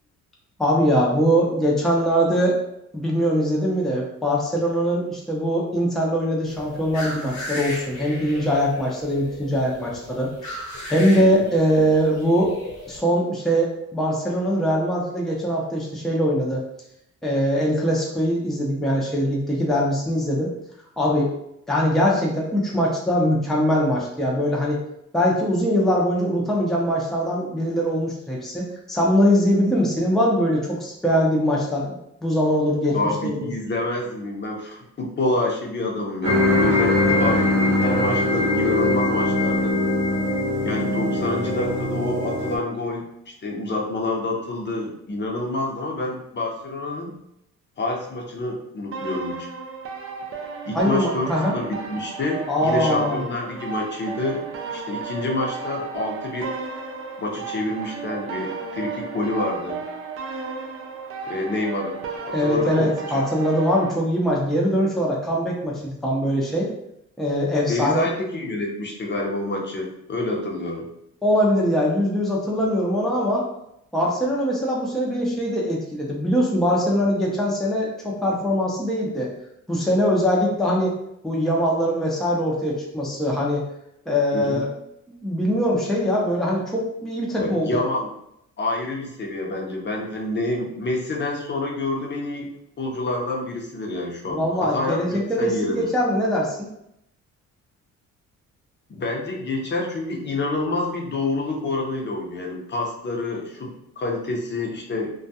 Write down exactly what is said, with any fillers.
Abi ya bu geçenlerde bilmiyorum izledim mi de Barcelona'nın işte bu Inter'le oynadığı Şampiyonlar Ligi maçları olsun. Hem birinci ayak maçları hem ikinci ayak maçları. Hem de e, bu son işte Barcelona'nın Real Madrid'de geçen hafta işte şeyle oynadı. E, El Clasico'yu izledik yani şey ligdeki derbisini izledim. Abi yani gerçekten üç maçta mükemmel maçtı ya. Böyle hani belki uzun yıllar boyunca unutamayacağım maçlardan birileri olmuştur hepsi. Sen bunları izleyebildin mi? Senin var mı böyle çok beğendiğin maçlar? Bu zaman olur, geçmişte Abi olur. izlemez miyim? Ben f- futbol aşığı bir adamım ya. Özellikle Bayern Inter maçları inanılmaz maçlardı. Yani doksanıncı dakikada o atılan gol, işte uzatmalarda atıldı, inanılmazdı ama ben Barcelona'nın Paris maçını unutmuyorum hiç. İlk Hangi maç ma- dört sıfır Aha. bitmişti. Yine Aa, Şampiyonlar Ligi maçıydı. İşte ikinci maçta altı bir maçı çevirmişler. Bir frikik golü vardı. E, Neymar'ın. evet Hatırladın mı o evet maçı? hatırladım abi, çok iyi maç. Geri dönüş olarak comeback maçıydı tam böyle şey. Ee, Deniz efsane. Aytekin yönetmişti galiba o maçı. Öyle hatırlıyorum. Olabilir yani, yüzde yüz hatırlamıyorum onu ama Barcelona mesela bu sene beni şey de etkiledi. Biliyorsun Barcelona hani geçen sene çok performanslı değildi. Bu sene özellikle hani bu Yamal'ların vesaire ortaya çıkması hani e, Hı hı. bilmiyorum şey ya, böyle hani çok iyi bir takım Bak oldu. Yamal ayrı bir seviye bence. Ben hani ne, Messi'den sonra gördüğüm en iyi futbolculardan birisidir yani şu an. Vallahi Hata gelecekte yapmıyorsan Messi yeridir. geçer mi, ne dersin? Bence geçer çünkü inanılmaz bir doğruluk oranıyla oynuyor. Yani pasları, şut kalitesi, işte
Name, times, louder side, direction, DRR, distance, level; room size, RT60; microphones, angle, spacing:
voice 1, 0.6-2.6 2.9-10.3 10.9-12.5 12.9-16.6 17.2-20.5 21.0-21.3 21.7-24.8 25.1-32.0 32.2-33.4 50.7-51.6 52.5-53.2 62.3-66.7 67.2-68.1 71.2-73.4 73.9-79.3 79.7-80.9 81.2-83.6 84.1-84.7 85.1-87.8 94.3-96.7, equal, ahead, -3 dB, 0.5 m, -22 dB
sound 1, 6.4-13.0, left 1 dB, 65° left, 0.9 m, -36 dB
voice 2, 11.2-11.5 32.9-39.8 40.6-47.1 47.8-49.5 50.7-54.4 54.7-56.5 57.2-59.8 61.3-62.0 62.2-63.2 67.7-70.9 84.3-84.6 87.4-88.1 88.6-92.5 92.8-95.9 98.9-103.7 104.0-105.1, left 2 dB, 35° left, 0 dB, 0.7 m, -28 dB
C Minor arpeggio stretched, 36.2-42.6, left 2 dB, 75° right, 0.7 m, -21 dB
sound 2, 48.9-63.9, right 4 dB, 45° right, 0.5 m, -34 dB
2.3 x 2.2 x 2.7 m, 0.79 s
cardioid pair, 90°, 30 cm